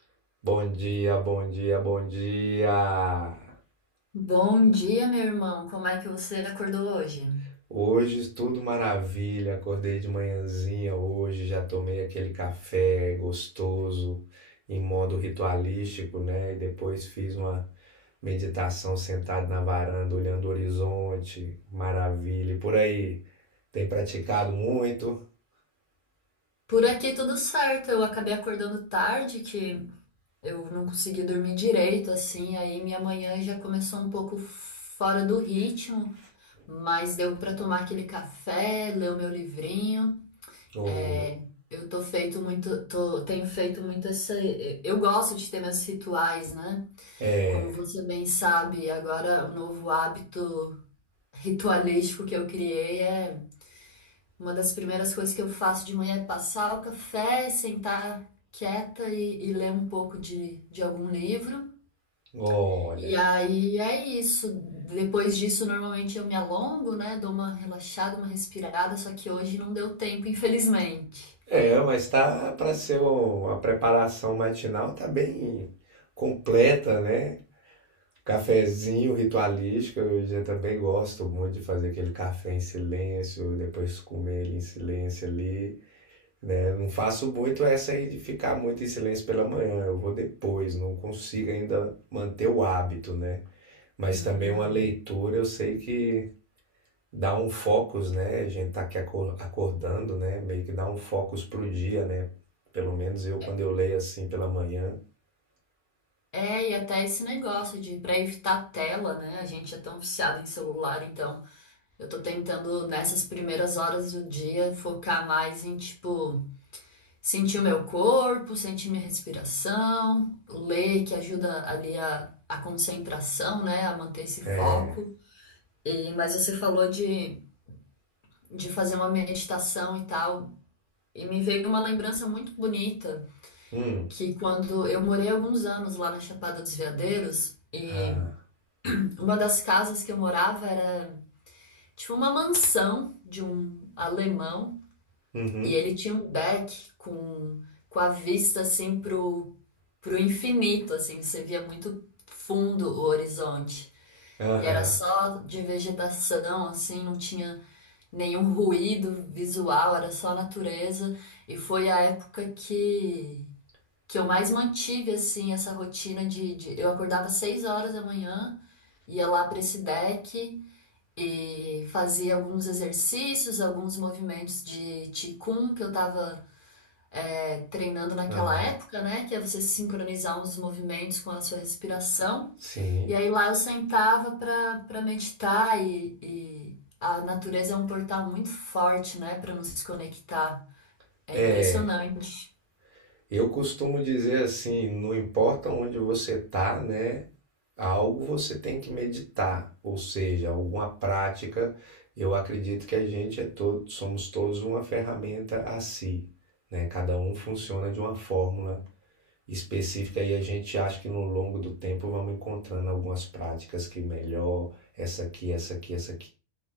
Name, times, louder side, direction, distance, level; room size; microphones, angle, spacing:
voice 1, 0.4-3.5 7.7-17.6 18.2-23.2 23.7-25.2 40.7-41.3 47.2-47.7 62.3-63.1 71.5-75.7 76.2-77.4 78.3-85.7 86.4-93.4 93.7-96.3 97.1-102.3 102.7-105.0 124.4-124.9 133.7-134.1 137.9-138.3 145.3-145.8 154.4-154.9 178.3-178.7 182.6-183.1 191.3-191.9 193.3-197.2 197.8-206.2 206.7-208.8 209.5-214.7 215.0-216.3, right 2 dB, 50° right, 0.8 m, -28 dB
voice 2, 4.1-7.4 26.7-29.9 30.4-36.1 36.7-47.2 47.5-50.8 51.3-53.5 53.7-53.9 54.4-58.2 58.5-61.7 63.0-71.3 94.1-94.8 103.4-103.5 106.3-111.6 112.0-116.5 116.7-116.8 117.2-125.1 125.4-125.5 125.8-127.4 128.5-130.5 131.1-133.2 133.6-133.7 134.1-138.3 138.8-141.2 142.0-144.8 145.6-147.6 147.9-149.5 150.0-152.0 152.4-153.9 154.1-157.6 158.1-163.4 164.1-168.6 169.1-170.6 171.2-176.4 177.1-186.7 187.0-190.6 191.3-192.5, left 3 dB, 50° left, 0.8 m, -28 dB
2.3 x 2.2 x 3.3 m
omnidirectional pair, 1.2 m